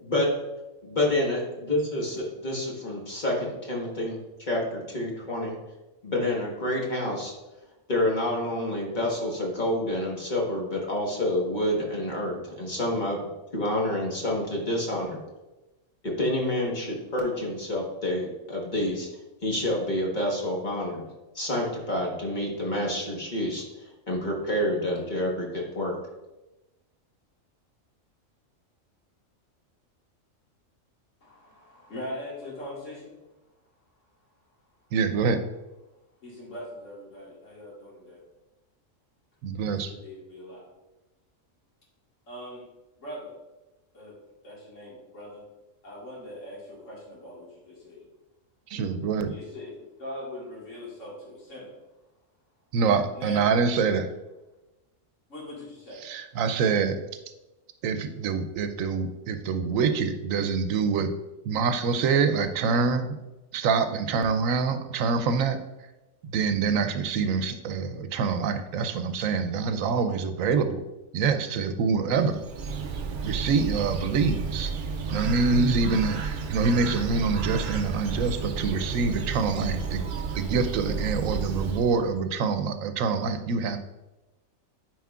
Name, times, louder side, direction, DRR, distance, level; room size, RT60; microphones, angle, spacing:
voice 1, 0.8-5.5 6.0-7.3 7.9-13.2 13.5-15.2 16.0-19.1 19.4-21.0 21.3-23.6 24.1-25.9, left 1 dB, 35° left, -2 dB, 1.4 m, -28 dB
voice 2, 31.2-33.2 36.2-38.2 39.9-40.7 42.3-42.7 43.0-43.4 43.9-44.2 44.4-45.5 45.8-48.1 49.3-51.8 53.2-53.5 55.3-56.0, left 1 dB, 70° left, -4 dB, 2.1 m, -41 dB
voice 3, 34.9-35.4 39.4-40.0 48.7-49.4 52.7-54.1 56.0-57.0 57.8-61.1 61.4-63.1 63.5-65.6 66.2-70.8 71.1-72.4 73.2-74.7 75.1-80.1 80.3-83.8, right 5 dB, 90° right, 8 dB, 1.0 m, -25 dB
Bird, 72.2-82.2, right 5 dB, 65° right, 0.5 m, -32 dB
9.3 x 4.7 x 2.4 m, 1.0 s
omnidirectional pair, 1.4 m